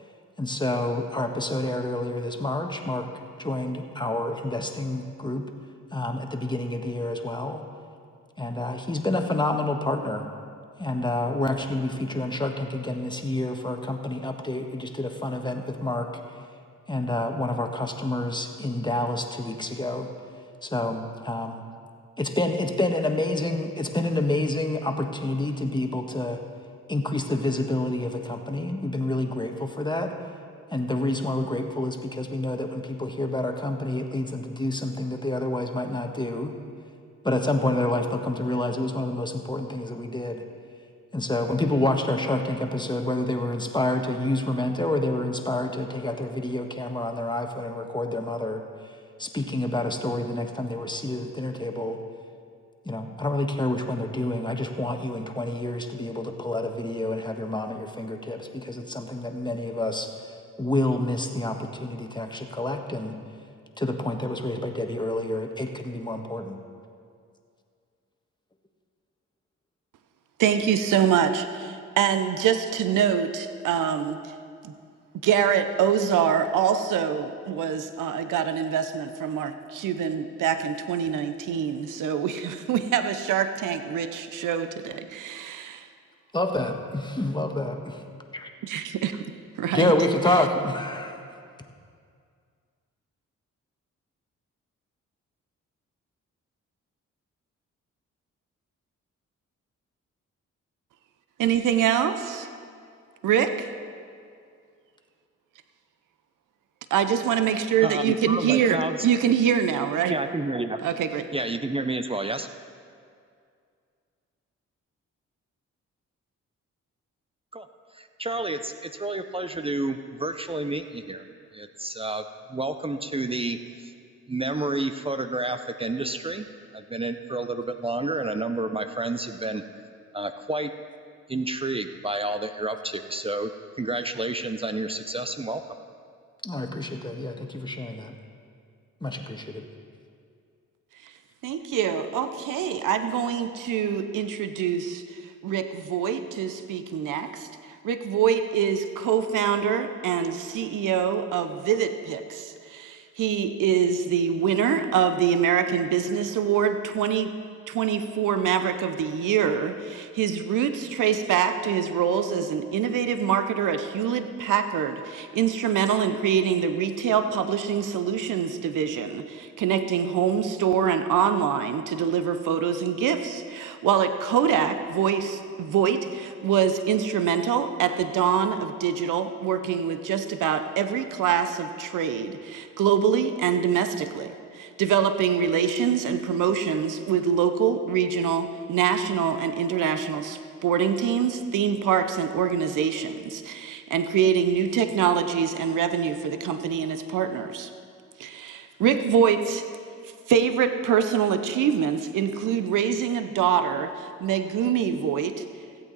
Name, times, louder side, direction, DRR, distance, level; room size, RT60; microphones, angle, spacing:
voice 1, 0.4-3.1 3.4-5.4 5.9-7.6 8.4-10.3 10.8-16.1 16.9-20.1 20.6-21.6 22.2-26.4 26.9-30.1 30.7-36.5 37.2-40.4 41.1-48.6 49.2-52.0 52.8-60.1 60.6-63.1 63.8-66.6 86.3-88.0 88.3-88.5 89.7-91.2 136.4-138.1 139.0-139.6, left 1 dB, 15° left, 4 dB, 1.4 m, -28 dB
voice 2, 70.4-74.2 74.6-74.7 75.2-85.9 88.6-89.2 89.6-89.9 101.4-102.5 103.2-103.7 106.9-108.8 109.0-110.1 110.8-111.2 141.0-141.1 141.4-157.3 157.7-197.7 198.2-199.6 200.0-205.4, right 8 dB, 70° right, 10 dB, 0.7 m, -24 dB
voice 3, 107.8-109.0 110.1-110.8 111.3-112.5 117.5-117.7 117.9-121.2 121.5-123.9 124.3-126.5 126.7-129.6 130.1-130.7 131.3-133.5 133.8-135.8, right 2 dB, 15° right, 9 dB, 0.6 m, -30 dB
15.5 x 8.3 x 4.1 m, 2.3 s
supercardioid pair, 45°, 32 cm